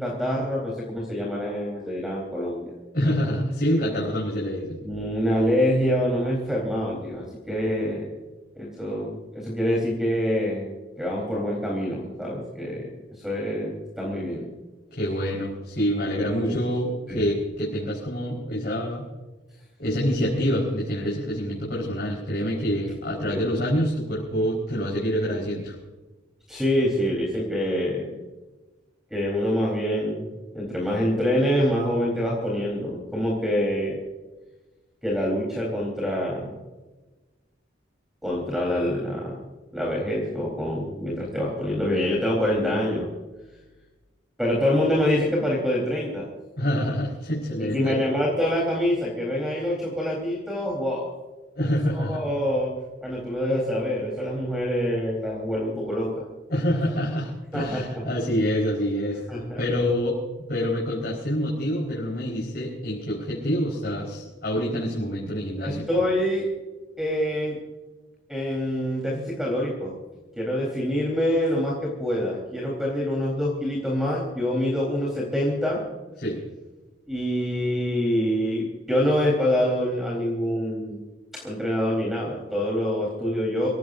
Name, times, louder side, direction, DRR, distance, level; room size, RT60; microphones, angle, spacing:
voice 1, 0.0-2.7 3.0-3.1 4.8-8.1 8.6-12.9 13.2-14.5 16.2-16.5 17.1-17.2 23.3-23.5 26.5-28.1 29.1-30.3 30.5-34.0 35.0-36.6 38.2-39.4 39.7-43.1 44.4-46.3 47.6-51.1 51.9-52.7 53.0-56.2 57.5-58.4 59.3-59.6 65.6-66.4 67.0-67.6 68.3-70.0 70.4-75.8 77.1-81.0 81.3-83.7, equal, ahead, -3 dB, 4.0 m, -26 dB
voice 2, 2.9-4.9 14.9-19.0 19.8-25.8 46.6-48.0 51.5-52.2 56.5-59.2 59.6-60.2 60.5-65.9 76.2-76.4, equal, 50° left, -5 dB, 4.7 m, -26 dB
25.5 x 17.5 x 2.7 m, 1.2 s
head